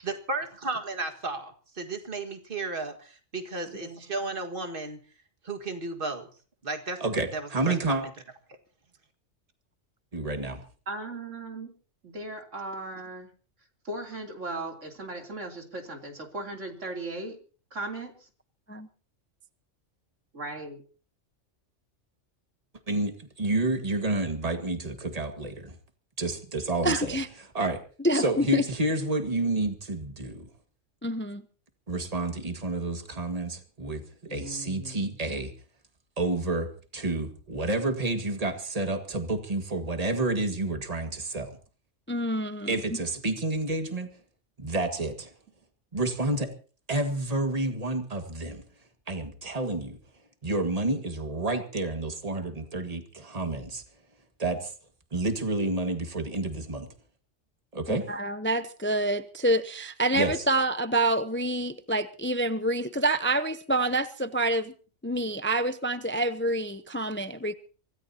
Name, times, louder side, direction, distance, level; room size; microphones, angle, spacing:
voice 1, 0.0-5.0 5.4-6.3 6.6-7.0 7.3-8.1, right 3 dB, 45° right, 2.0 m, -34 dB
voice 2, 7.0-8.0 10.1-10.6 22.9-25.8 26.2-27.8 28.1-30.5 31.9-34.0 34.3-35.5 36.2-41.6 42.7-44.1 44.6-45.3 45.9-46.5 46.9-48.6 49.1-50.0 50.4-53.8 54.4-54.7 55.1-56.9 57.7-58.1 60.1-60.5, right 2 dB, 30° right, 1.9 m, -29 dB
voice 3, 10.9-11.7 12.0-13.3 13.8-17.4 17.7-18.1 20.3-20.8 34.3-35.1, right 2 dB, 90° right, 3.5 m, -37 dB
voice 4, 26.8-27.3 28.0-28.6 31.0-31.4 42.1-42.8 57.9-64.7 65.0-67.5, right 1 dB, 15° left, 0.6 m, -27 dB
25.0 x 17.0 x 2.9 m
omnidirectional pair, 1.2 m